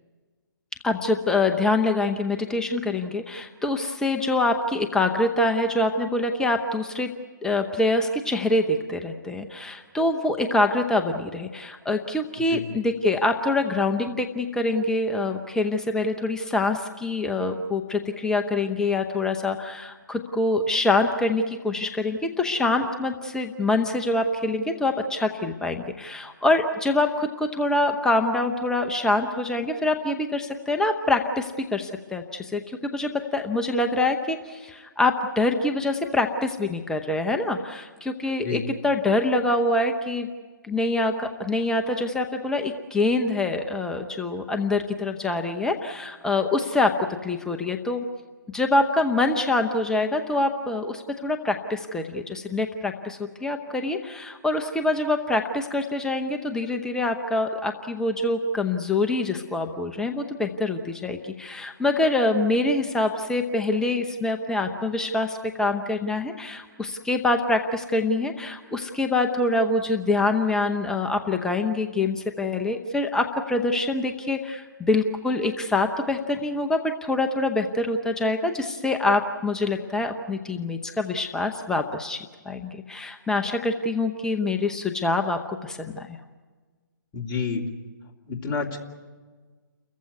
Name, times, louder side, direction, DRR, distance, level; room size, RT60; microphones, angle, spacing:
voice 1, 0.8-7.1 7.4-40.3 40.7-48.1 48.5-86.2, left 2 dB, 5° left, 5 dB, 0.8 m, -25 dB
voice 2, 87.1-87.6 88.3-88.8, left 5 dB, 25° left, -1 dB, 2.7 m, -28 dB
29.5 x 15.0 x 9.5 m, 1.4 s
figure-of-eight pair, 140°, 12 cm